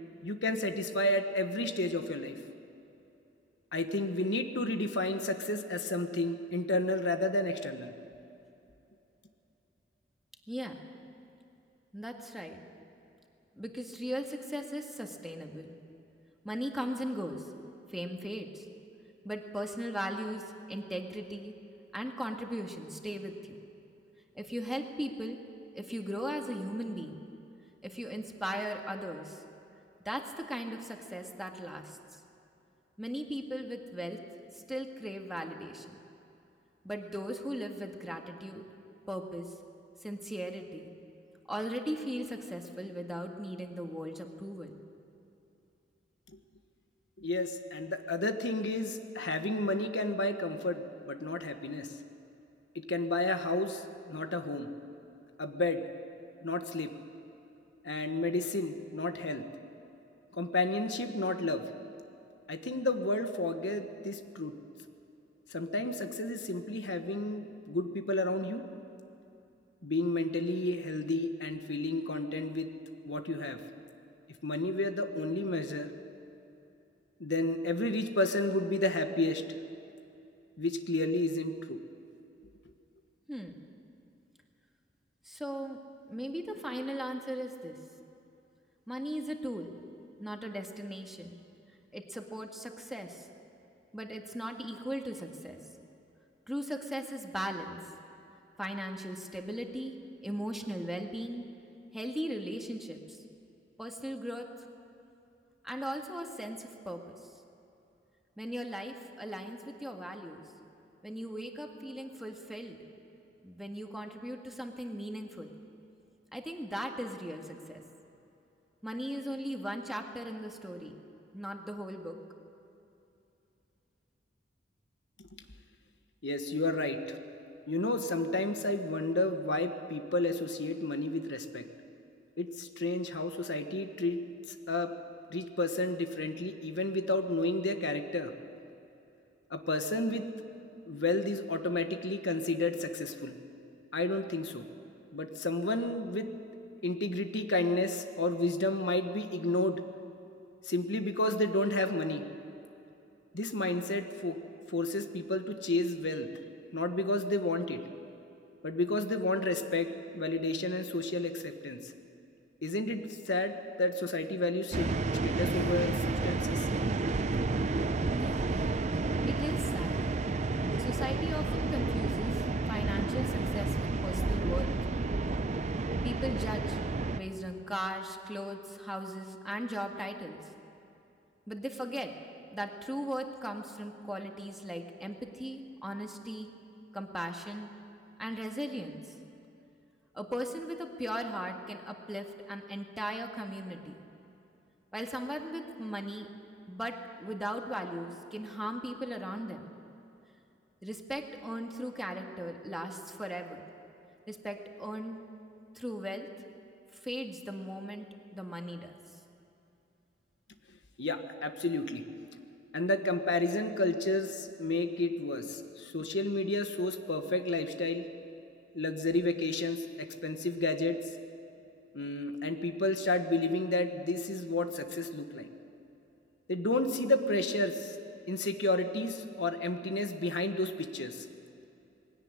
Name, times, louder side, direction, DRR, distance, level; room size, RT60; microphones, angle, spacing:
voice 1, 0.2-2.3 3.7-7.9 47.2-51.9 52.7-53.8 54.1-54.7 55.4-55.8 56.4-56.9 57.8-59.4 60.3-61.6 62.5-64.5 65.5-68.6 69.8-72.7 73.0-73.6 74.4-75.9 77.2-79.4 80.6-81.8 126.2-127.2 127.7-131.6 132.4-134.2 134.7-134.9 135.3-138.3 139.5-140.2 140.9-143.4 143.9-144.7 145.1-146.3 146.8-149.8 150.6-152.2 153.3-154.3 154.7-156.3 156.7-157.8 158.6-161.9 162.6-163.5 163.8-164.9 165.2-166.7 211.0-212.0 212.7-218.0 218.7-221.0 221.9-225.5 226.5-228.0 228.3-231.3, left 2 dB, 85° left, 7 dB, 1.4 m, -31 dB
voice 2, 10.5-10.8 11.9-12.6 13.6-15.7 16.4-17.4 17.9-18.7 19.2-20.4 20.7-21.5 21.9-23.6 24.4-25.4 25.7-27.2 27.8-29.3 30.1-31.9 33.0-34.2 34.7-35.9 36.8-38.6 39.1-39.5 40.0-40.9 41.5-44.7 83.3-83.6 85.3-85.8 86.1-87.8 88.9-89.7 90.2-91.4 91.9-93.2 93.9-95.6 96.5-97.8 98.6-99.9 100.2-101.5 101.9-103.0 103.8-104.5 105.6-107.0 108.4-110.4 111.0-112.8 113.4-115.5 116.3-117.8 118.8-120.9 121.3-122.2 168.0-168.5 169.2-170.0 170.8-172.4 172.7-174.7 176.0-176.8 177.1-180.4 181.5-182.1 182.5-186.5 186.9-187.7 188.2-189.0 190.1-194.0 194.9-196.3 196.7-199.7 200.8-203.6 204.3-205.2 205.8-206.3 207.0-208.0 208.3-208.9, equal, ahead, 2 dB, 1.8 m, -38 dB
sound 1, 164.7-177.2, right 3 dB, 40° right, 0.6 m, -31 dB
20.5 x 17.0 x 9.8 m, 2.8 s
head